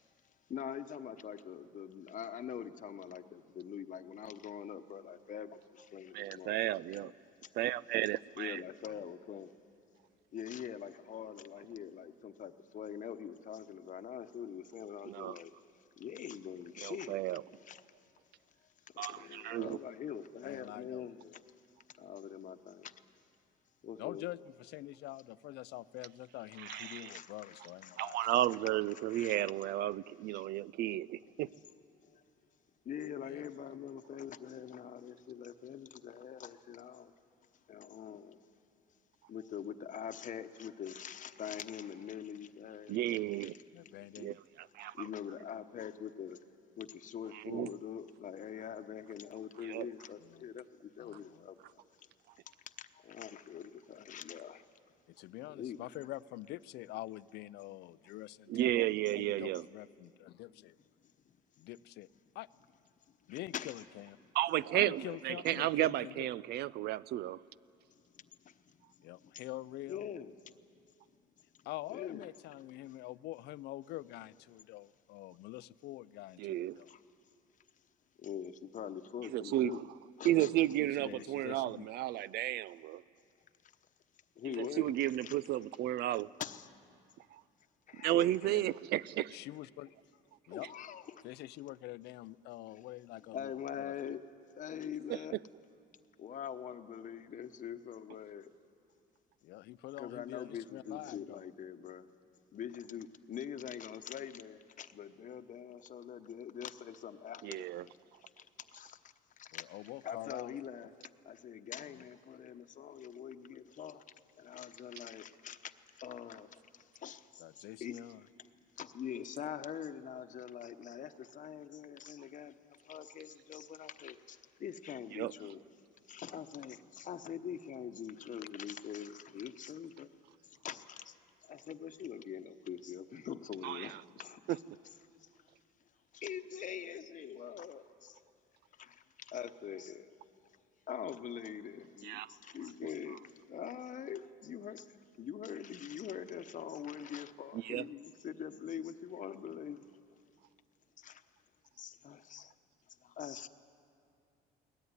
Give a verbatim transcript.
No, nah, he's talking about like the, the I, I know what he's talking about, like the, the new, like when I was growing up, bro, like Fab was playing. Man, Fab, yeah. Fab had that swag. Yeah, like Fab was playing. Yeah, he had like a hard, like he had like some type of swag, and that's what he was talking about. And I understood what he was saying, but I was no. like, yeah, he ain't doing shit. Fab. I was like, he was Fab, man. All of them, I think. What's Don't judge me for saying this, y'all. The first I saw Fab, I thought he was P D with brothers, so I ain't I want all the jerseys because he had them when I was a, you know, a young kid. Yeah, like everybody remember Fab used to having all that shit. Like Fab used to have that shit all. And, um, with the with the eye patch, with the thing, him and Nelly. Yeah. Yeah. You remember the eye patch with the with the short forward up, like hey, I back in the old three years. Yeah, that's that was it. And to be honest, my favorite rapper from Dipset always been uh Jerusalem. Yeah, yeah, yeah, yeah. Rap from uh, Dipset. Dipset. I then Killer Cam. Oh, but Cam, Cam, man, Cam, I forgot about Cam. Cam can rap too though. Yep, Hell Real. Yeah. Oh, I remember that time when him and old boy, him and old girl got into it though. Uh, Melissa Ford got into yeah. it though. Yeah, she probably She said she, she said she was giving it up for twenty dollars, man. I was like, damn, bro. He said she was giving the pussy up for twenty dollars. That's what he said. She was working. Yep. They said she worked at a damn uh, way like a. Hey man, hey man. Why I want to believe that shit so bad? Yeah, he put on. Cause I know bitches do shit like that, bro. Bitches do. Niggas ain't gonna say that, but they'll damn show that they'll, they'll say something after. Yeah. Yeah, I told Eli, I said, gang, man, put that in the song, your boy can get far. And I was just like, uh, that's Jason. Yeah, so I heard, and I was just like, now that's the same girl that's in the goddamn podcast with Joe, but I said, this can't be yep. true. I said, I said, this can't be true. And he said, it's true, but I said, but she don't get no pussy up in no twenty. He said, yes, she was. I said, I don't believe it. Yeah. He said, all right, you heard, you heard, you heard that song wouldn't get far. Yeah. You sit there and believe what you want to believe. I, I,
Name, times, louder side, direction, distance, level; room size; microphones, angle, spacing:
voice 1, 0.5-6.6 6.9-7.1 8.4-9.5 10.3-15.5 16.0-17.2 17.6-17.8 18.9-21.4 22.0-22.9 23.8-24.2 26.7-28.5 29.1-29.4 30.3-30.4 32.8-37.1 37.7-38.4 39.3-43.5 44.9-46.4 46.8-51.6 52.8-54.6 55.5-55.8 63.3-63.7 69.2-69.3 69.9-70.3 71.9-72.3 76.9-77.0 78.2-79.8 80.2-80.7 84.4-84.9 85.2-85.4 86.1-86.7 87.9-88.5 90.5-91.2 92.7-92.9 93.3-94.2 94.6-95.4 96.2-98.5 100.0-102.1 102.5-107.9 108.4-109.0 109.4-109.7 110.0-110.9 111.2-114.0 114.4-116.6 117.0-118.0 118.8-125.6 126.1-130.1 130.6-131.1 131.5-134.6 136.1-138.2 138.8-140.1 140.9-144.9 145.2-149.8 151.0-151.2 151.8-152.5 153.0-153.5, left 9 dB, 50° left, 1.0 m, -44 dB
voice 2, 6.1-7.1 7.6-8.6 15.1-15.4 16.8-17.4 19.0-19.8 26.6-27.1 28.0-31.5 42.9-43.5 44.2-44.9 47.3-47.7 49.6-49.9 58.5-59.6 64.3-67.4 76.4-76.8 79.3-79.7 80.2-83.0 84.6-86.3 87.3-87.4 87.9-89.4 95.1-95.2 107.4-107.8 125.1-125.3 133.6-133.9 134.5-134.6 142.0-142.3 147.6-147.8, right 14 dB, 70° right, 0.5 m, -33 dB
voice 3, 20.4-21.1 24.0-28.2 33.2-33.5 43.7-44.4 50.2-50.5 51.0-51.4 55.1-58.8 59.2-60.8 61.6-62.1 62.3-62.5 63.3-64.2 64.7-66.3 69.0-70.0 71.6-76.9 81.0-81.9 88.5-88.7 89.3-89.9 90.5-90.7 91.2-93.9 99.4-101.4 109.5-110.6 117.4-118.3, left 16 dB, 80° left, 0.5 m, -46 dB
22.0 x 19.5 x 9.7 m
cardioid pair, 110°, 17 cm